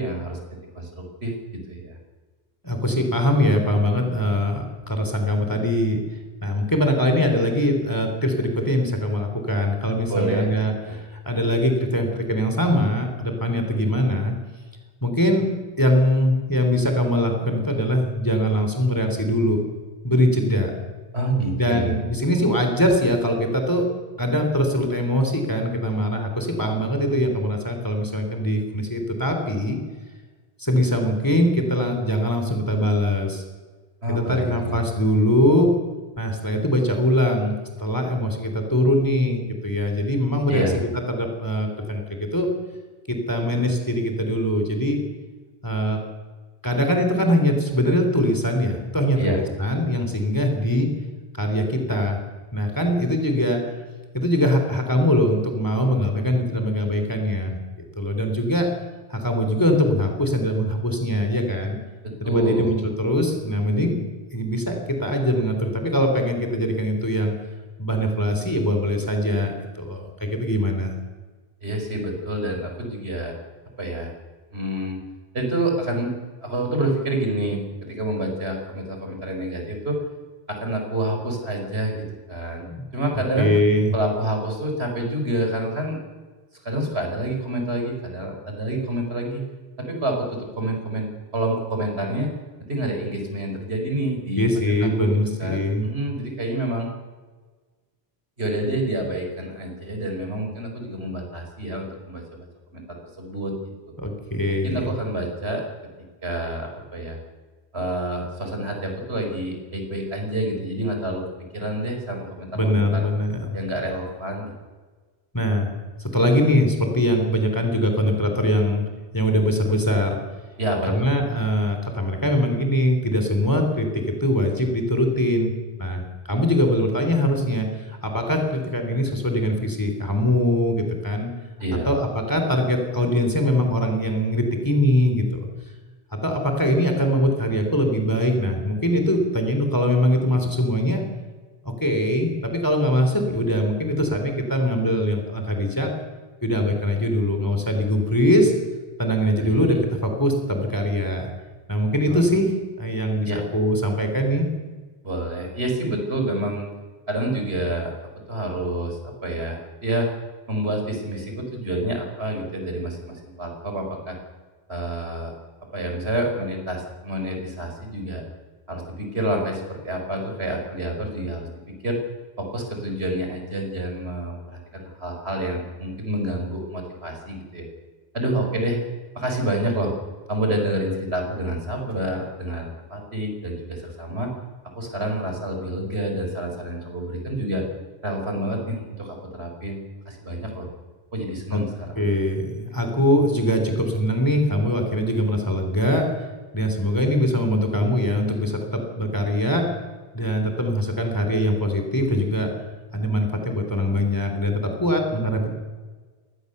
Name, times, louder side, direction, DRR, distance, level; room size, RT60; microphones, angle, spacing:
voice 1, 0.0-1.9 10.1-10.6 10.9-11.0 21.1-22.0 34.0-34.8 40.5-40.8 49.2-49.4 62.0-62.7 71.6-73.3 73.8-74.1 74.5-75.0 75.3-76.1 76.4-80.0 80.5-83.5 83.9-86.0 86.6-89.4 89.8-92.3 92.7-94.5 94.8-96.9 98.4-102.5 102.7-102.8 103.2-103.6 104.6-105.6 106.2-107.2 107.7-111.2 111.5-113.0 113.5-114.5 120.6-121.1 131.6-131.9 149.4-149.8 152.0-152.3 153.3-153.4 155.0-156.7 157.1-160.1 160.5-164.2 164.7-165.3 165.7-168.2 168.7-172.0 172.4-177.6 178.1-178.8 179.2-179.9 180.3-184.3 184.8-187.6 188.0-190.7 191.1-192.0, right 1 dB, 80° right, 3 dB, 5.2 m, -28 dB
voice 2, 2.6-6.0 6.4-14.3 15.0-15.5 15.8-19.6 20.0-20.7 21.6-23.9 24.2-29.8 30.6-33.4 34.1-35.7 36.2-42.0 42.3-42.5 43.1-45.0 45.6-46.0 46.6-50.9 51.4-52.2 52.5-53.6 54.1-57.5 58.0-58.7 59.1-61.8 62.2-64.0 64.3-67.3 67.8-71.0 82.7-82.8 83.1-83.9 94.4-95.9 104.0-104.9 112.6-113.6 115.3-115.7 116.1-118.8 119.1-120.2 120.9-125.5 125.8-131.3 131.9-135.4 136.1-141.0 141.6-145.9 146.4-148.5 149.0-151.3 151.7-152.5 152.8-154.5 191.5-191.6 192.0-196.1 196.5-199.7 200.1-202.5 202.9-205.5, equal, 20° left, 3 dB, 3.7 m, -22 dB
22.5 x 19.0 x 6.9 m, 1.4 s
omnidirectional pair, 1.1 m